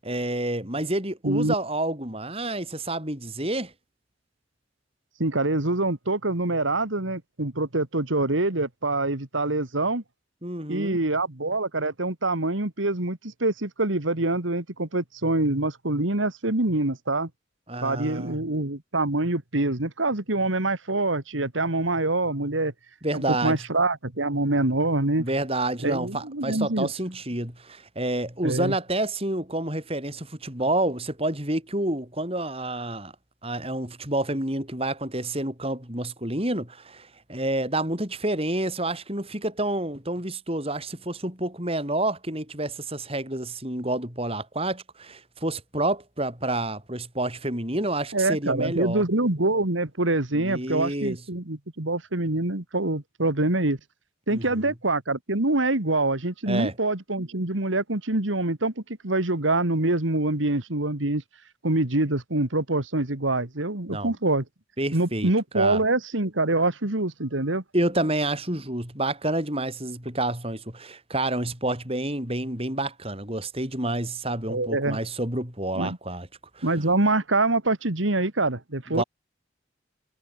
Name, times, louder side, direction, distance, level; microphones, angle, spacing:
voice 1, 0.0-3.7 10.4-11.0 17.7-18.5 23.0-23.6 25.2-33.1 33.4-49.0 50.3-51.2 54.3-54.7 56.5-56.7 63.9-64.1 64.8-65.3 65.5-65.8 67.7-76.3 76.6-76.7 78.9-79.0, right 1 dB, 30° right, 7.3 m, -29 dB
voice 2, 1.2-1.5 5.2-10.0 10.7-17.3 17.8-22.7 23.1-25.2 25.8-26.9 28.4-28.8 48.1-53.8 54.3-58.7 59.0-61.2 61.6-64.4 64.9-67.6 74.5-75.0 75.8-76.0 76.6-79.0, right 2 dB, 85° right, 2.4 m, -25 dB
head